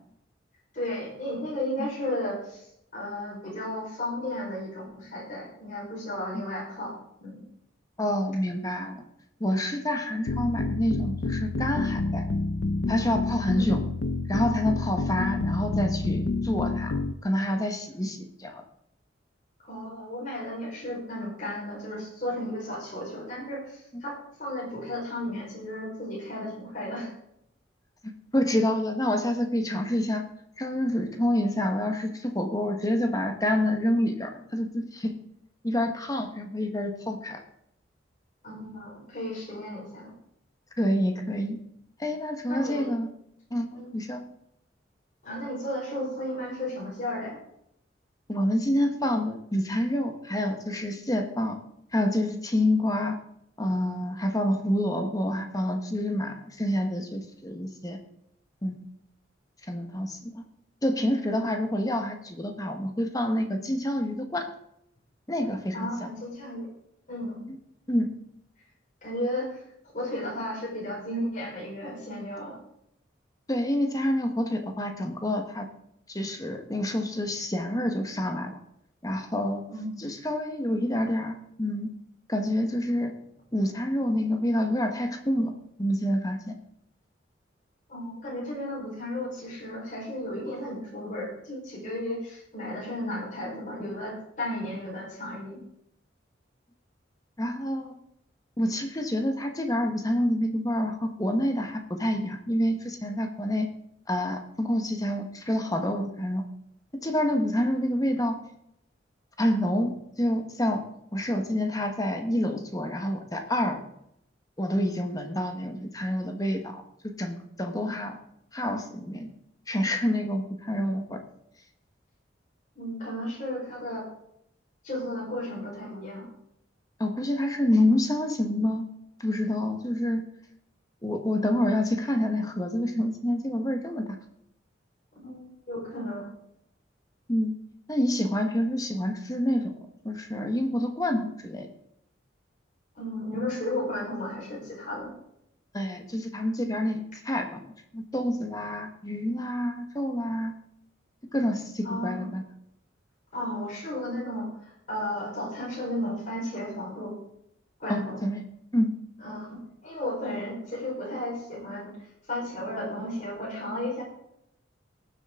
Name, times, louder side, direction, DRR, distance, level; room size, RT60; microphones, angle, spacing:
voice 1, 0.7-6.9 7.2-7.4 13.6-13.7 19.6-27.1 38.4-40.1 42.5-42.9 43.7-43.9 45.2-47.4 61.3-61.5 65.7-66.7 67.1-67.4 69.0-69.6 69.9-72.6 79.7-80.1 87.9-95.6 117.8-118.1 122.7-124.1 124.8-126.3 135.2-136.3 142.9-145.1 151.8-152.3 153.3-157.2 157.8-158.2 159.2-161.9 162.3-164.0, left 1 dB, 45° left, -4 dB, 4.7 m, -34 dB
voice 2, 8.0-9.0 9.4-12.3 12.9-13.8 14.3-16.9 17.2-18.6 28.3-30.2 30.6-35.1 35.6-37.4 40.8-41.6 42.0-43.1 43.5-43.7 43.9-44.2 48.3-51.6 51.9-53.2 53.6-58.0 58.6-58.8 59.7-60.4 60.8-64.5 65.3-66.1 67.5-67.6 67.9-68.1 73.5-75.7 76.1-78.6 79.0-79.6 80.0-81.9 82.3-83.1 83.5-86.5 97.4-98.0 98.6-103.7 104.1-106.5 107.0-108.4 109.4-109.9 110.2-110.8 111.1-113.8 114.6-116.8 117.2-118.2 118.5-119.3 119.7-121.2 127.0-128.9 129.2-130.2 131.0-134.1 137.3-137.5 137.9-139.7 140.0-141.7 145.7-147.6 147.9-150.5 151.3-152.4 157.9-158.4 158.7-158.9, left 1 dB, 20° left, 5 dB, 1.4 m, -27 dB
sound 1, 10.3-17.1, left 3 dB, 80° left, 0.7 m, -28 dB
18.5 x 7.7 x 3.8 m, 0.75 s
head